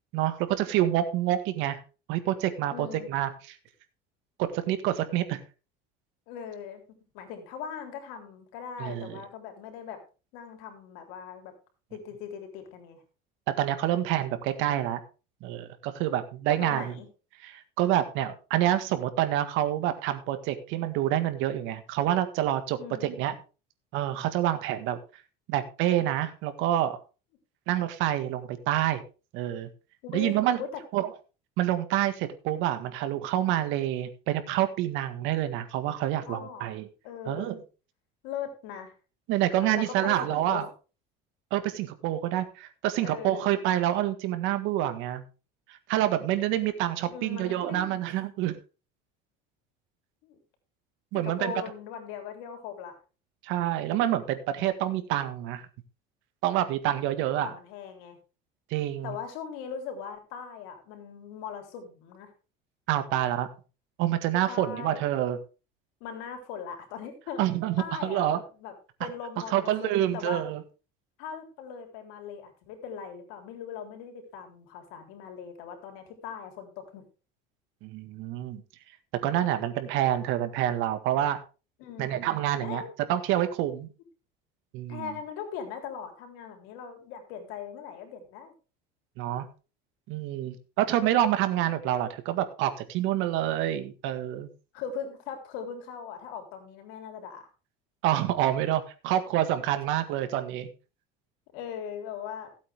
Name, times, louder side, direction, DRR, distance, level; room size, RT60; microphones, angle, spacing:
voice 1, 0.1-1.8 2.1-3.3 4.5-5.4 8.8-9.2 13.6-15.0 15.4-16.9 17.4-23.3 23.9-25.0 25.5-27.0 27.7-29.0 29.3-29.7 30.1-30.6 30.9-31.1 31.6-36.9 37.3-37.6 39.3-40.7 41.5-45.2 45.7-48.6 51.1-51.5 53.4-55.6 56.4-57.5 58.7-59.2 62.9-63.5 64.0-65.4 67.4-68.4 69.5-70.6 77.8-78.6 79.2-81.4 82.0-82.8 83.1-83.9 84.7-85.1 89.2-89.5 90.1-94.5 98.0-100.7, right 12 dB, 70° right, 10 dB, 1.7 m, -27 dB
voice 2, 2.7-3.1 6.3-6.8 7.1-10.0 10.3-11.5 11.9-13.0 16.6-17.1 22.8-23.1 30.0-30.8 36.3-36.7 37.0-37.5 38.2-38.9 39.6-40.7 43.0-43.5 47.1-48.0 50.2-50.4 51.1-52.9 57.4-58.2 59.0-62.3 64.5-65.0 66.0-67.4 67.8-68.7 69.0-70.4 71.2-77.0 81.8-82.3 82.6-82.9 84.9-88.5 94.7-97.5 101.5-102.6, left 7 dB, 80° left, 5 dB, 3.6 m, -40 dB
15.5 x 8.4 x 3.5 m, 0.33 s
supercardioid pair, 115°, 21 cm